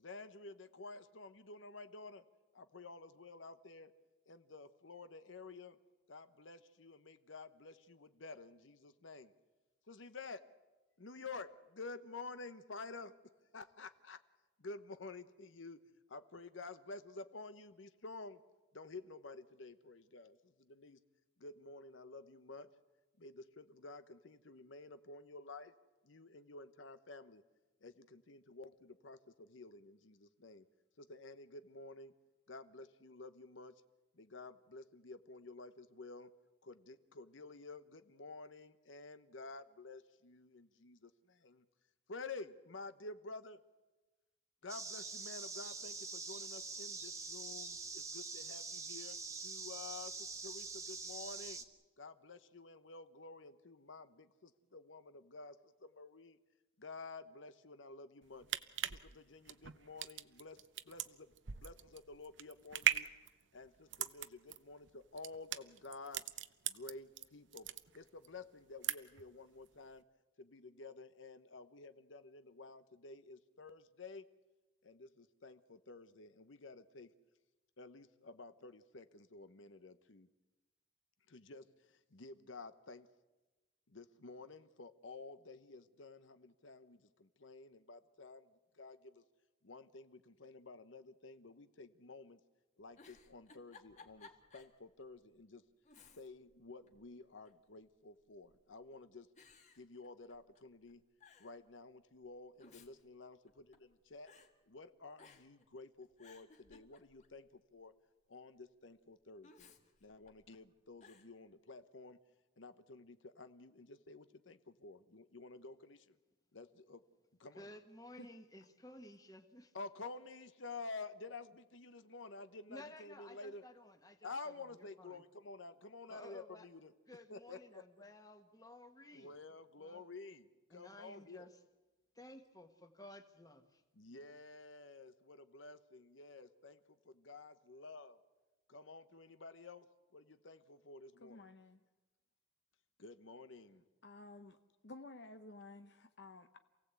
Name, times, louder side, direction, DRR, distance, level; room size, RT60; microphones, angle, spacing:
voice 1, 0.0-2.2 2.5-3.9 4.3-5.8 6.1-9.3 9.9-10.4 11.0-13.1 13.5-14.2 14.6-15.8 16.1-18.4 18.7-21.0 21.4-22.7 23.2-25.7 26.0-27.4 27.8-30.6 31.0-32.1 32.5-33.7 34.1-36.3 36.6-41.6 42.1-43.6 44.6-51.7 52.0-56.4 56.8-58.5 58.9-60.6 60.8-61.3 61.6-63.1 63.5-66.2 66.7-67.7 67.9-70.0 70.4-74.2 74.8-77.1 77.8-80.3 81.3-83.1 83.9-89.2 89.6-92.4 92.8-95.6 96.1-99.3 99.7-101.0 101.4-104.3 104.7-107.9 108.3-109.7 110.0-112.2 112.6-116.2 116.5-117.0 117.4-117.7 119.7-123.6 124.2-126.9 127.3-127.8 129.1-131.5 133.9-138.2 138.7-139.9 140.1-141.5 143.0-143.8, left 3 dB, 90° left, 11 dB, 1.0 m, -51 dB
sound 1, 44.7-51.6, right 4 dB, 15° right, 1.2 m, -45 dB
sound 2, 58.2-67.3 67.5-68.3 68.6-69.3 69.6-69.8, right 10 dB, 75° right, 0.8 m, -39 dB
Giggle, 92.9-94.8 95.2-95.3 95.8-96.5 96.9-97.7 98.4-98.8 99.4-100.6 100.9-101.0 101.2-101.6 102.4-103.9 104.3-104.5 105.2-105.6 106.0-107.4 109.4-110.6 111.0-111.3, left 4 dB, 40° left, 1.8 m, -61 dB
voice 2, 117.5-119.7 122.7-125.2 126.1-126.7 127.1-129.4 129.8-130.0 130.7-131.5 132.1-133.8, left 1 dB, 20° left, 7 dB, 1.4 m, -55 dB
voice 3, 141.2-141.8 144.0-144.6 144.8-146.6, left 2 dB, 65° left, 8 dB, 0.7 m, -53 dB
27.5 x 17.0 x 8.3 m, 1.1 s
head